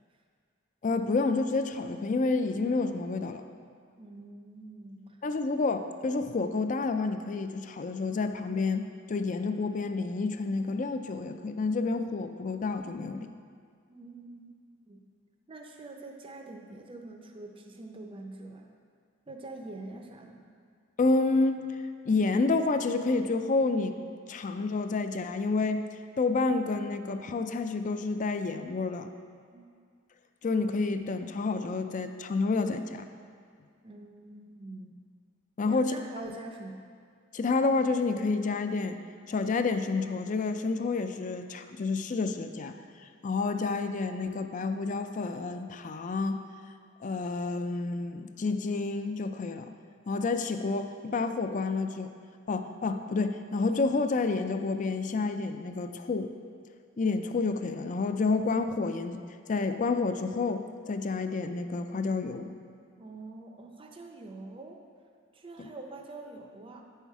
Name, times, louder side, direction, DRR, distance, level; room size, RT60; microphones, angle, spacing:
voice 1, 0.8-3.4 5.2-13.3 21.0-23.9 24.3-25.9 26.2-29.1 30.4-33.1 35.6-35.9 37.3-39.0 39.3-42.8 43.2-46.4 47.0-49.7 50.1-52.1 52.5-56.3 57.0-59.2 59.5-62.5 65.6-65.7, left 3 dB, 35° left, 8 dB, 0.4 m, -29 dB
voice 2, 4.0-5.2 13.9-14.6 14.9-15.0 15.5-18.7 19.3-20.5 29.5-29.6 33.8-34.9 35.6-36.8 63.0-64.8 65.3-66.8, right 2 dB, 25° right, 2 dB, 0.6 m, -45 dB
9.1 x 5.6 x 4.7 m, 2.1 s
head